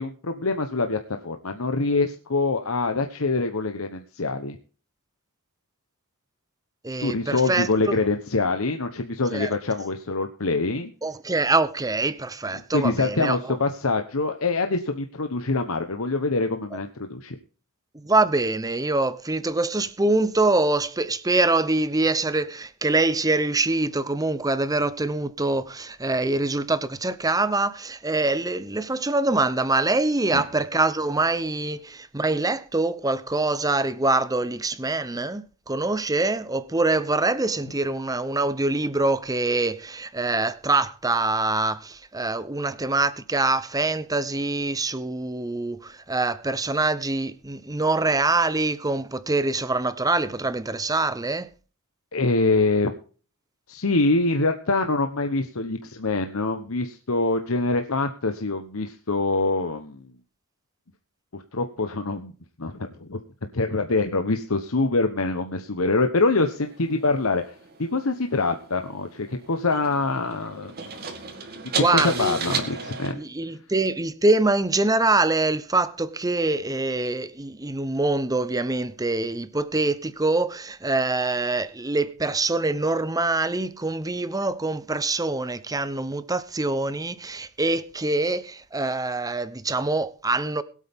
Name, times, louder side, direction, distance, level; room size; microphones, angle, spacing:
voice 1, 0.0-4.6 7.0-10.9 12.7-17.4 30.3-30.4 52.1-52.9 53.7-60.1 61.3-62.3 62.6-63.2 63.5-67.4 67.8-70.7 71.7-73.2, left 3 dB, 70° left, 1.1 m, -25 dB
voice 2, 6.8-8.0 9.3-9.5 11.0-13.4 17.9-51.5 71.8-72.4 73.1-90.6, right 2 dB, 15° right, 0.8 m, -24 dB
sound 1, 66.4-73.1, right 5 dB, 45° right, 2.5 m, -34 dB
21.5 x 8.4 x 3.7 m
head